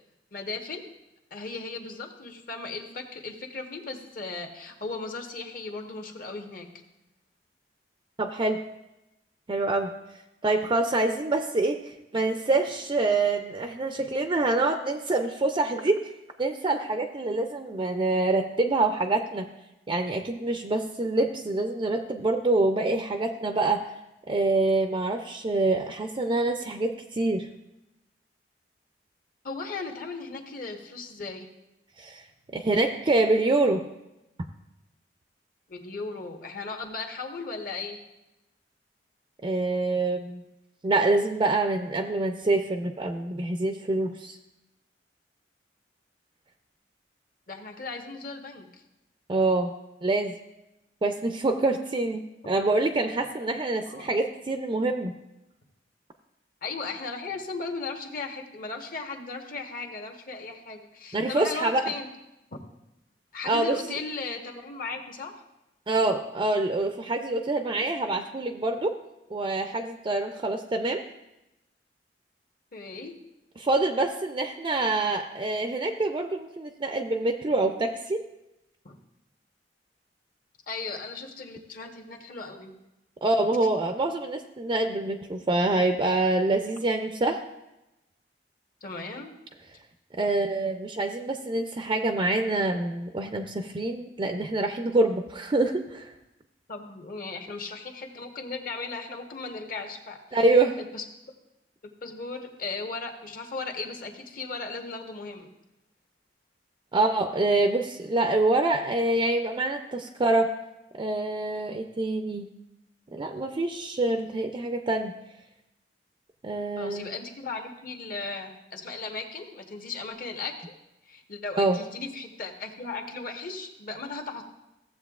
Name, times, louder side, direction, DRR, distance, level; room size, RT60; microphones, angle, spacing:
voice 1, 0.3-0.9 1.3-6.7 29.4-31.5 35.7-38.0 47.5-48.8 53.9-54.1 56.6-62.1 62.5-62.6 63.3-65.3 72.7-73.1 78.8-79.0 80.7-82.7 88.8-89.3 96.7-100.2 100.8-101.0 102.0-105.5 116.8-120.7 121.0-124.4, left 3 dB, 50° left, 3 dB, 1.1 m, -36 dB
voice 2, 8.2-8.6 9.5-9.9 10.4-16.1 16.4-19.5 19.9-23.9 24.3-27.5 32.0-32.2 32.5-33.8 39.4-40.4 40.8-44.4 49.3-49.7 50.0-50.3 51.0-55.1 61.1-61.9 63.5-64.0 65.9-69.0 69.3-71.0 73.6-78.2 83.2-87.4 90.1-96.1 100.3-100.8 106.9-110.5 110.9-112.5 113.1-115.1 116.4-117.1 121.6-121.8, right 2 dB, 25° right, 5 dB, 0.4 m, -26 dB
15.0 x 7.6 x 2.4 m, 0.94 s
head